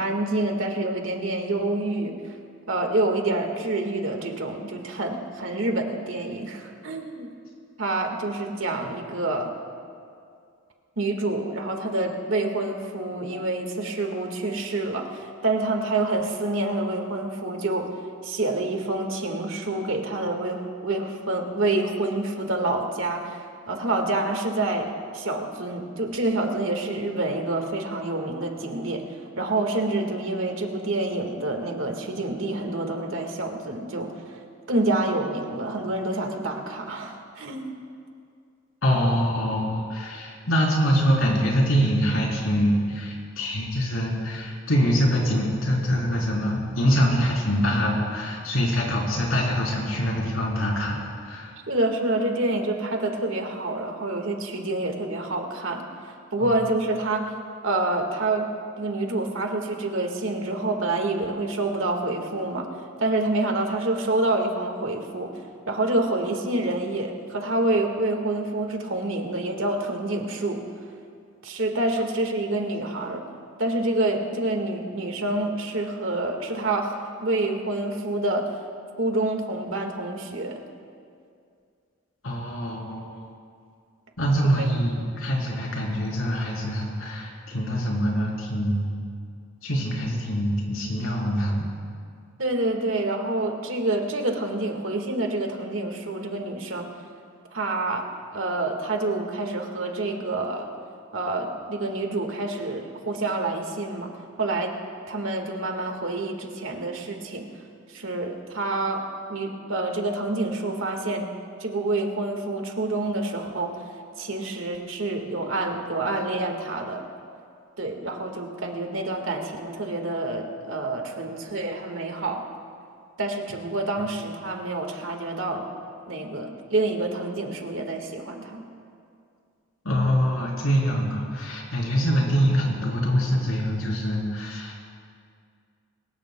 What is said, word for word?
安静，但是有一点点忧郁，呃，又有一点治愈的这种，就很很日本的电影。它就是讲一个女主，然后她的未婚夫因为一次事故去世了，但是她她又很思念她的未婚夫，就写了一封情书给她的未未婚未婚夫的老家。然后她老家是在小樽，就这个小樽也是日本一个非常有名的景点。然后甚至就因为这部电影的那个取景地很多都是在小樽，就更加有名了，很多人都想去打卡。哦，那这么说，感觉这电影还挺挺，就是对于这个景这这这个什么影响力还挺大的，所以才导致大家都想去那个地方打卡。是的，是的，这电影就拍的特别好，然后有些取景也特别好看。不过就是她，呃，她那个女主发出去这个信之后，本来以为会收不到回复嘛，但是她没想到她是收到一封回复，然后这个回信人也和她未未婚夫是同名的，也叫藤井树，是，但是这是一个女孩儿，但是这个这个女女生是和是她未婚夫的初中同班同学。哦，那这么一看起来，感觉这个还是挺那什么的，挺剧情还是挺挺奇妙的。对对对，然后这个这个藤井回信的这个藤井树这个女生，她呃她就开始和这个呃那个女主开始互相来信嘛，后来他们就慢慢回忆之前的事情，是她女呃这个藤井树发现这个未婚夫初中的时候其实是有暗有暗恋她的。对，然后就感觉那段感情特别的呃纯粹很美好，但是只不过当时他没有察觉到那个另一个藤井树也在喜欢他。哦，这样啊，感觉日本电影很多都是这样，就是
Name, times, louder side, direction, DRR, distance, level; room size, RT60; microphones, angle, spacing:
voice 1, 0.0-2.2 2.7-7.3 7.8-9.5 11.0-17.9 18.2-29.0 29.4-34.1 34.7-37.7 51.7-55.8 56.3-57.3 57.6-58.5 58.8-62.7 63.0-65.3 65.7-70.7 71.4-73.2 73.6-78.5 79.0-80.6 84.6-84.7 92.4-96.9 97.5-100.7 101.1-104.1 104.4-104.8 105.1-107.4 107.9-109.0 109.3-111.3 111.6-113.8 114.2-117.0 117.8-122.4 123.2-125.6 126.1-128.6, right 2 dB, 70° right, 3 dB, 1.7 m, -27 dB
voice 2, 38.8-51.5 56.4-56.5 82.2-83.2 84.2-88.9 89.6-91.7 129.8-134.8, equal, 80° left, -3 dB, 3.7 m, -24 dB
23.5 x 20.0 x 2.3 m, 2.3 s
head